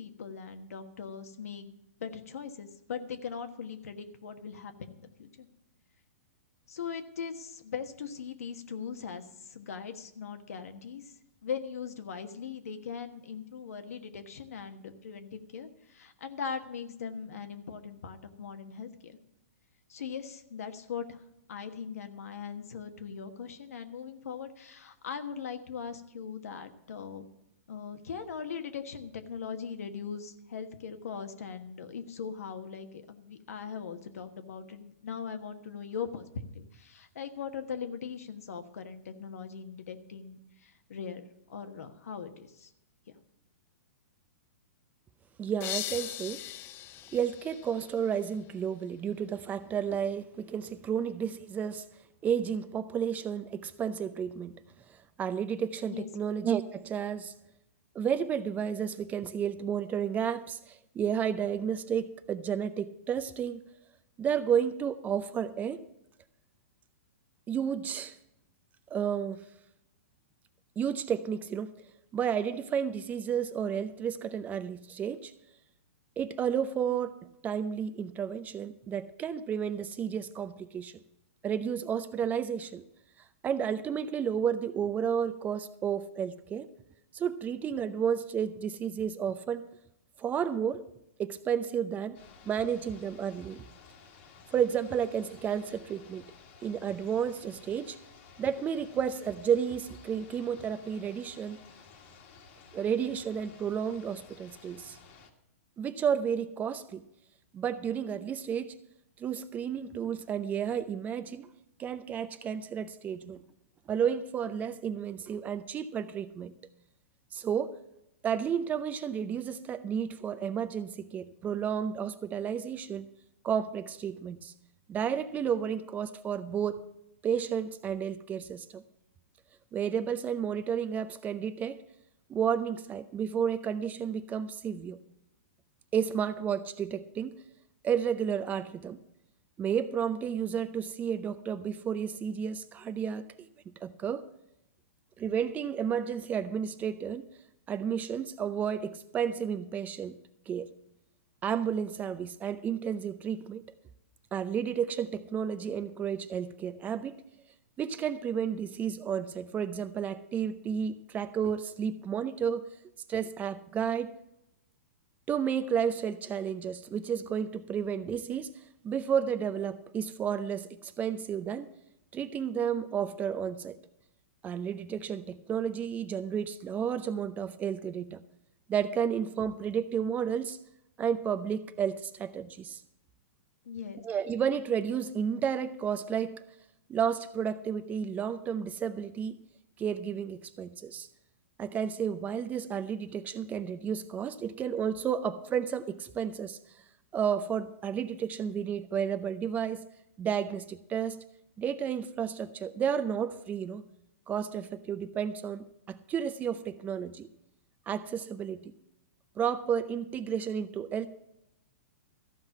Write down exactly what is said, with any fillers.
people and doctors make better choices, but they cannot fully predict what will happen in the future. So it is best to see these tools as guides, not guarantees. When used wisely, they can improve early detection and preventive care, and that makes them an important part of modern healthcare. So, yes, that's what I think and my answer to your question. And moving forward, I would like to ask you that uh, uh, can early detection technology reduce healthcare cost? And uh, if so, how? Like, uh, we, I have also talked about it. Now, I want to know your perspective. Like, what are the limitations of current technology in detecting rare or uh, how it is? Yeah. Yeah, I can say healthcare costs are rising globally due to the factor like we can say chronic diseases, aging population, expensive treatment. Early detection Yes. technology Yes. such as wearable devices, we can see health monitoring apps, A I diagnostic, uh, genetic testing, they are going to offer a huge uh, huge techniques, you know, by identifying diseases or health risk at an early stage. It allows for timely intervention that can prevent the serious complication, reduce hospitalization, and ultimately lower the overall cost of healthcare. So, treating advanced stage disease is often far more expensive than managing them early. For example, I can say cancer treatment in advanced stage that may require surgeries, che- chemotherapy, radiation, radiation, and prolonged hospital stays, which are very costly. But during early stage, through screening tools and A I imaging, can catch cancer at stage one, allowing for less invasive and cheaper treatment. So, early intervention reduces the need for emergency care, prolonged hospitalization, complex treatments, directly lowering cost for both patients and healthcare system. Wearables and monitoring apps can detect warning signs before a condition becomes severe. A smartwatch detecting irregular heart rhythm may prompt a user to see a doctor before a serious cardiac event occur, preventing emergency administrator admissions, avoid expensive inpatient care, ambulance service, and intensive treatment. Early detection technology encourage healthcare habit which can prevent disease onset. For example, activity tracker, sleep monitor, stress app guide to make lifestyle challenges which is going to prevent disease before they develop is far less expensive than treating them after onset. Early detection technology generates large amount of health data that can inform predictive models and public health strategies. Yes. Even it reduce indirect cost like lost productivity, long-term disability, caregiving expenses. I can say while this early detection can reduce cost, it can also upfront some expenses. Uh, for early detection, we need wearable device, diagnostic test, data infrastructure. They are not free, you know. Cost effective depends on accuracy of technology, accessibility, proper integration into health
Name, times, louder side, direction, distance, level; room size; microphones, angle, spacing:
voice 1, 0.0-1.7 2.0-5.5 6.7-11.1 11.4-19.2 19.9-21.2 21.5-27.3 27.7-41.2 41.5-42.7 55.9-56.1 183.6-184.0, left 6 dB, 80° left, 1.3 m, -40 dB
voice 2, 45.4-46.4 47.1-51.9 52.2-54.6 55.2-57.3 57.9-63.6 64.2-65.8 67.5-68.2 68.9-69.5 70.8-71.7 72.1-75.3 76.2-77.2 77.4-81.0 81.4-82.8 83.4-86.7 87.1-89.7 90.2-90.8 91.2-92.2 92.5-93.6 94.5-96.3 96.6-98.0 98.4-101.6 102.7-105.0 105.8-107.0 107.5-108.8 109.2-111.5 111.8-113.4 113.9-116.6 117.3-117.8 118.2-123.1 123.4-124.5 124.9-126.8 127.2-128.8 129.7-131.8 132.3-135.0 135.9-137.3 137.8-139.0 139.6-143.5 143.8-144.2 145.2-147.3 147.7-150.2 150.5-150.7 151.4-153.6 154.3-157.2 157.8-162.7 163.1-164.1 165.3-168.5 168.8-171.7 172.1-173.8 174.4-178.2 178.7-180.6 181.0-182.8 184.0-186.4 186.9-189.4 189.8-191.1 191.6-196.6 197.1-199.8 200.2-201.2 201.6-203.8 204.3-207.3 207.9-208.7 209.4-211.1, right 8 dB, 20° right, 0.6 m, -32 dB
sound 1, 45.6-48.4, left 13 dB, 25° left, 0.4 m, -39 dB
sound 2, 92.1-105.3, left 5 dB, 50° left, 1.7 m, -55 dB
14.0 x 5.6 x 9.0 m
hypercardioid pair, 130°, 8 cm